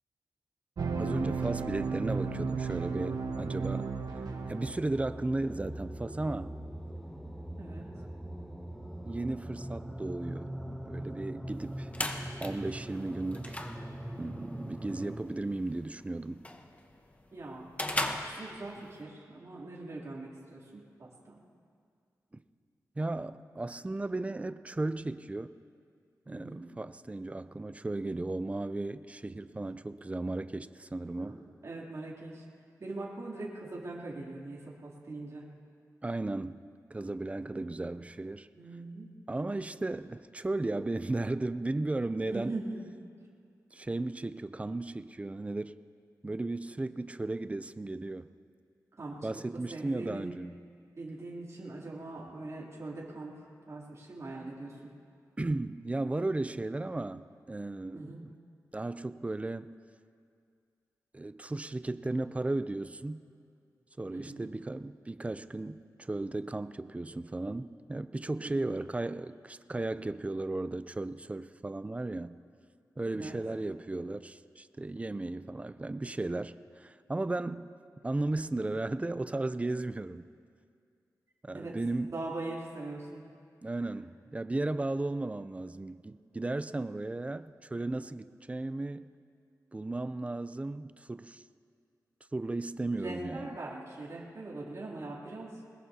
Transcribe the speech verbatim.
Az önce Fas biletlerine bakıyordum. Şöyle bir acaba... Ya bir süredir aklımdaydı zaten Fas ama Evet. yeni fırsat doğuyor. Böyle bir gidip on beş yirmi günlük bir gezi yapabilir miyim diye düşünüyordum. Ya, çok güzel fikir ama nerelere görmek istiyorsun Fas'ta? Ya aslında beni hep çöl çekiyor. Ee, Fas deyince aklıma çöl geliyor. O mavi şehir falan çok güzel. Marrakeş'ti sanırım o. Evet, Marrakeş. Benim aklıma direkt Casablanca geliyor niyeyse Fas deyince. Aynen. Casablanca da güzel bir şehir. Hı hı. Ama işte çöl ya benim derdim. Bilmiyorum neden. Şey mi çekiyor, kan mı çekiyor, nedir? Böyle bir sürekli çöle gidesim geliyor. Kampçılığı da Bahsetmiştim ya daha sevdiğini önce. bildiğin için acaba böyle çölde kamp tarzı bir şey mi hayal ediyorsun? Ya var öyle şeyler ama e, Hı hı. daha çok böyle e, tur şirketlerine para ödüyorsun. Sonra Hı hı. işte birka- birkaç gün çölde kamp yapıyorsun falan. Ya birçok şey var. Kay- işte kayak yapıyorlar orada. Çöl sörfü falan var ya. Öyle bir şeyler Evet. yapıyorlar. İşte yemeği falan filan bir şeyler. Ama ben anlamışsındır herhalde o tarz gezmiyorum. Ha, Evet. benim Dağ bayır seviyorsun. aynen ya bir yere bağlı olmamam lazım. Gi- Gidersem oraya çöle nasıl gideceğimi bulmam lazım. Tur turla istemiyorum yani. Rehber belki. Rehber olabilir ama ya biraz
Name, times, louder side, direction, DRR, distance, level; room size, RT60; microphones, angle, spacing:
sound 1, 0.8-4.7, right 5 dB, 80° right, 1.1 m, -34 dB
voice 1, 1.0-3.9 4.5-6.6 8.0-8.1 9.1-10.6 10.9-11.9 12.4-13.6 14.2-16.4 23.0-25.5 26.3-31.4 36.0-36.6 36.9-38.5 39.3-42.5 43.7-45.8 46.2-48.3 49.2-50.5 55.4-58.1 58.7-59.7 61.1-63.3 64.0-72.4 73.0-77.7 78.0-80.2 81.4-82.1 83.6-89.1 89.7-91.4 92.3-93.4, right 2 dB, 20° right, 14 dB, 0.4 m, -35 dB
sound 2, 2.7-15.2, right 1 dB, ahead, 1.0 m, -42 dB
voice 2, 7.6-7.9 17.3-17.7 18.4-21.4 26.3-26.7 29.5-29.7 31.2-32.4 32.8-35.5 37.5-37.7 38.5-39.1 42.3-42.9 49.0-49.4 49.7-50.3 51.0-54.9 57.9-58.2 64.1-64.5 68.4-68.7 73.0-73.4 81.5-81.8 82.1-83.2 83.8-83.9 92.9-95.6, right 2 dB, 50° right, -5 dB, 3.0 m, -42 dB
sound 3, 11.5-19.0, left 1 dB, 20° left, 1.0 m, -40 dB
22.0 x 20.5 x 2.8 m, 2.2 s
wide cardioid pair, 95°, 7 cm